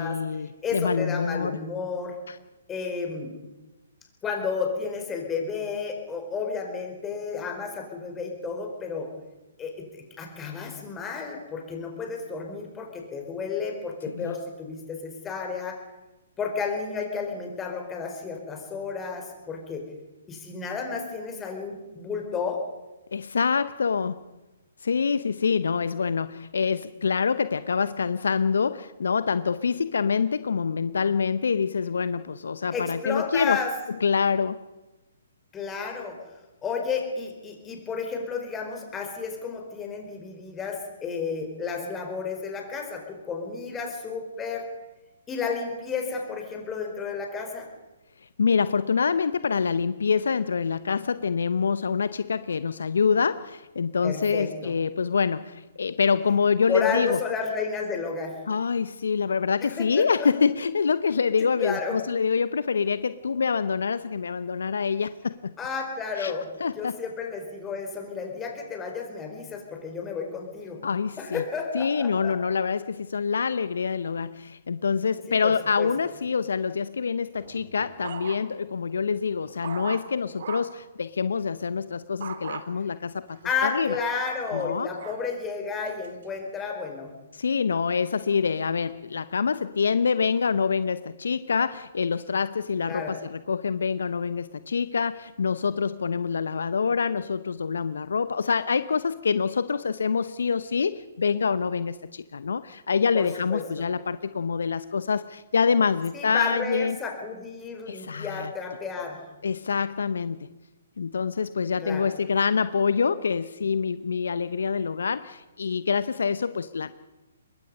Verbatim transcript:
De eso mal te da mal humor. humor, em, cuando tienes el bebé, o obviamente amas a tu bebé y todo, pero, eh, te acabas mal, porque no puedes dormir, porque te duele, porque peor si tuviste cesárea, porque al niño hay que alimentarlo cada ciertas horas, porque y si nada más tienes ahí un bulto, Exacto. Sí, sí, sí, no, es bueno. Es claro que te acabas cansando, ¿no? Tanto físicamente como mentalmente, y dices: "Bueno, pues, o sea, ¿para qué lo quiero?". explotas. Claro. Claro. Oye, y y y, por ejemplo, digamos, así es como tienen divididas, eh, las labores de la casa, tu comida, súper, y la limpieza, por ejemplo, dentro de la casa. Mira, afortunadamente para la limpieza dentro de la casa tenemos a una chica que nos ayuda, entonces, Perfecto. eh, pues bueno, eh, pero como yo Por les algo digo son las reinas del hogar. ay, sí, la verdad que sí, es lo que le digo Sí, a mi esposo, le claro. digo: "Yo preferiría que tú me abandonaras a que me abandonara ella". Ah, claro, yo siempre les digo eso: "Mira, el día que te vayas me avisas, porque yo me voy contigo". Ay, sí. Sí, no, no, no, la verdad es que sí son la alegría del hogar. Entonces, Sí, pero por aún supuesto. así, o sea, los días que viene esta chica, también, eh, como yo les digo, o sea, no es que nosotros dejemos de hacer nuestras cosas y que le dejemos la casa patas Ah, arriba, claro, y ¿no? la pobre llega y encuentra, bueno, Sí, no, es así de, a ver, la cama se tiende, venga o no venga esta chica, eh, los trastes y la ropa se claro. recogen, venga o no venga esta chica, nosotros ponemos la lavadora, nosotros doblamos la ropa, o sea, hay cosas que nosotros hacemos sí o sí, venga o no venga esta chica, ¿no? A ella le Por dejamos pues ya supuesto. la parte como de las cosas ya de más Sí, barrer, detalle. sacudir, limpiar, Exacto. trapear. Exactamente. Entonces, pues ya tengo ese Claro. gran apoyo que sí, mi mi alegría del hogar, y gracias a eso, pues la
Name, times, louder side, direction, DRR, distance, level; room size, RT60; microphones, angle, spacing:
voice 1, 0.0-1.6 2.3-2.4 14.1-14.4 23.1-24.2 24.8-33.6 34.0-34.6 48.4-57.2 58.5-65.5 66.2-66.3 66.6-67.0 70.8-71.4 71.7-83.4 83.6-84.0 84.5-84.9 87.3-107.0 107.9-108.5 109.4-110.5 111.0-117.0, left 5 dB, 70° left, 14 dB, 0.8 m, -26 dB
voice 2, 0.6-2.2 2.7-3.3 4.2-9.1 9.6-15.8 16.4-19.8 20.3-22.6 32.7-33.7 35.5-36.2 36.6-44.6 45.3-47.7 54.0-54.7 56.7-58.4 59.6-60.1 61.6-62.0 65.6-70.8 71.2-72.3 75.3-75.9 83.4-87.1 92.9-93.2 103.1-103.9 106.1-109.2 111.8-112.1, left 5 dB, 15° left, 3 dB, 4.6 m, -32 dB
sound 1, 77.3-78.7 79.2-80.8 82.2-82.6 83.3-85.2 85.9-86.2, right 7 dB, 55° right, 2.1 m, -40 dB
25.0 x 21.5 x 5.5 m, 1.1 s
figure-of-eight pair, 130°, 0 cm